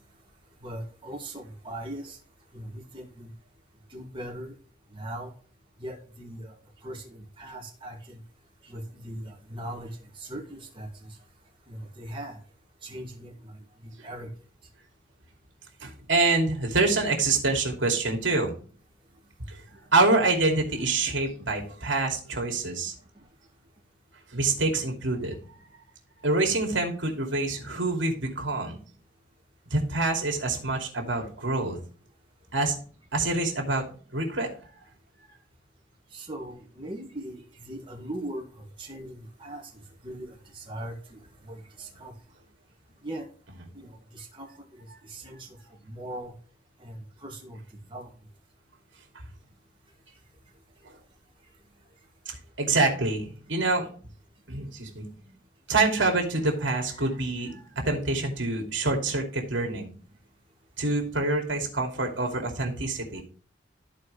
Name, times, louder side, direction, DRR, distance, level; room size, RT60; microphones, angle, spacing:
voice 1, 0.6-2.2 2.5-3.3 3.9-4.5 4.9-5.3 5.8-6.5 6.8-8.2 8.7-9.9 10.2-10.9 11.7-12.4 12.8-13.3 14.0-14.3 36.1-38.4 38.8-39.6 40.0-41.2 41.5-42.1 43.0-43.3 43.8-44.5 44.8-44.9 45.1-45.5 45.9-46.3 46.8-47.6 47.9-48.1, right 1 dB, 25° right, -1 dB, 2.4 m, -39 dB
voice 2, 15.8-18.5 19.5-19.6 19.9-22.9 24.3-25.4 26.2-28.8 29.7-31.8 32.5-32.7 33.1-33.8 34.1-34.5 52.6-53.9 54.5-55.0 55.7-57.5 57.8-59.9 60.8-63.2, right 3 dB, 75° right, 2 dB, 2.6 m, -26 dB
14.0 x 4.8 x 3.3 m, 0.42 s
head